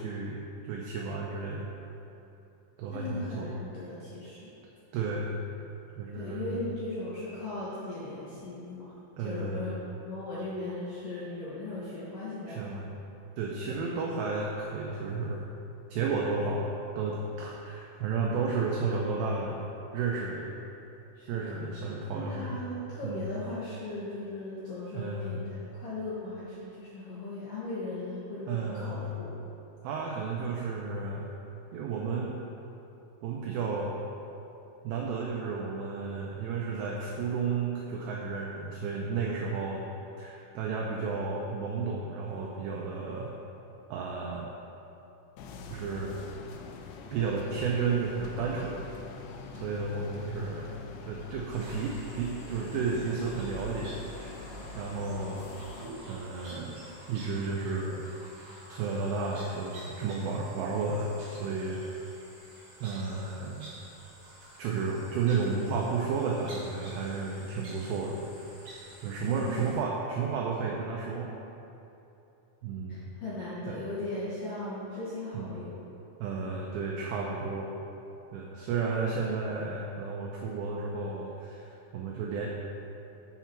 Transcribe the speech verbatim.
去就一起玩之类的，都还挺那很不错。难得，其实。对，就对，因为是这种是靠自己联系嘛，就是说呃，说我这边是有那种血缘关系在的。行，对，其实都还可以，就是结果都好，都反正都是从小到大认识认识的，算是朋那友那种。他特别的话是就是怎么说呢？平呃，台快乐吗？还是就是很会安慰人，或者说靠呃，谱？他可能就是因为我们我们比较难得，就是我们因为是在初中就开始认识，所以那个时候大家比较懵懂，然后比较的呃，就是比较的天真，就是单纯，所以我们就是呃就很彼彼就是对彼此很了解，然后呃一直就是从小到大就这么玩玩过来，所以嗯就是就那种无话不说的感觉，我觉得还是挺不错的，就什么什么话什么话都可以跟他说。嗯，很难得，有对，点像知心好友。呃，对，差不多。对，虽然现在可能我出国了之后，我们就连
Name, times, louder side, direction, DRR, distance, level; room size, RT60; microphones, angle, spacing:
voice 1, 0.0-1.7 2.8-3.5 4.9-5.3 6.0-6.6 9.2-9.7 12.5-12.8 13.4-15.5 15.9-20.6 21.3-22.6 23.0-23.2 24.9-25.4 28.5-29.3 29.8-31.3 31.7-32.4 33.2-33.9 34.8-39.9 40.2-43.4 43.9-44.6 45.7-46.2 47.1-48.8 49.5-50.7 51.0-54.0 54.5-55.5 56.1-56.8 57.1-58.1 58.7-61.8 62.8-63.7 64.6-68.3 69.0-71.3 72.6-73.1 73.7-73.8 75.3-75.5 76.2-77.7 78.3-82.5, right 4 dB, 85° right, -2 dB, 2.4 m, -32 dB
voice 2, 2.9-4.5 6.1-8.9 9.2-9.8 10.0-12.8 13.7-13.9 21.2-21.4 22.1-29.3 69.3-69.6 72.9-75.7, left 2 dB, 70° left, -9 dB, 2.1 m, -38 dB
sound 1, 45.4-55.9, left 3 dB, 85° left, 2.5 m, -44 dB
sound 2, 51.5-69.7, right 1 dB, 45° right, 1.7 m, -49 dB
8.0 x 6.0 x 5.8 m, 2.9 s
omnidirectional pair, 5.8 m